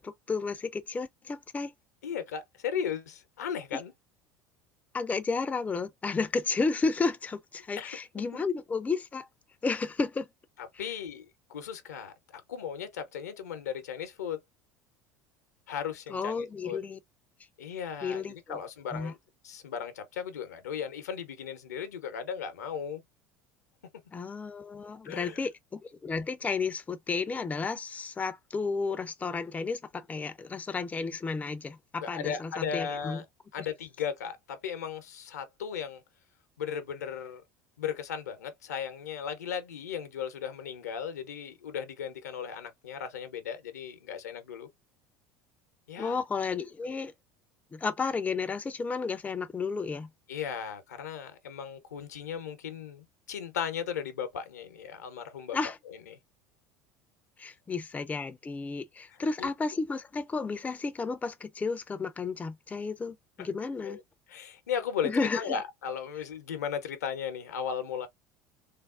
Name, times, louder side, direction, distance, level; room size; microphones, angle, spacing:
voice 1, 0.0-1.7 3.7-3.8 4.9-9.3 9.6-10.3 10.7-10.9 16.1-17.0 18.0-18.6 18.9-19.1 24.1-33.2 46.0-47.1 47.7-50.1 55.5-55.8 57.4-64.0 65.0-65.6, left 4 dB, 15° left, 0.4 m, -32 dB
voice 2, 2.0-3.9 7.8-8.0 10.8-14.4 15.7-16.8 17.6-19.2 19.4-23.0 25.0-25.4 32.0-33.2 33.5-36.0 36.6-37.4 37.8-44.7 45.9-46.2 50.3-55.6 56.1-56.2 59.4-59.5 63.4-63.5 63.8-64.0 64.3-68.1, left 7 dB, 80° left, 0.7 m, -36 dB
3.4 x 2.0 x 2.4 m
hypercardioid pair, 70°, 9 cm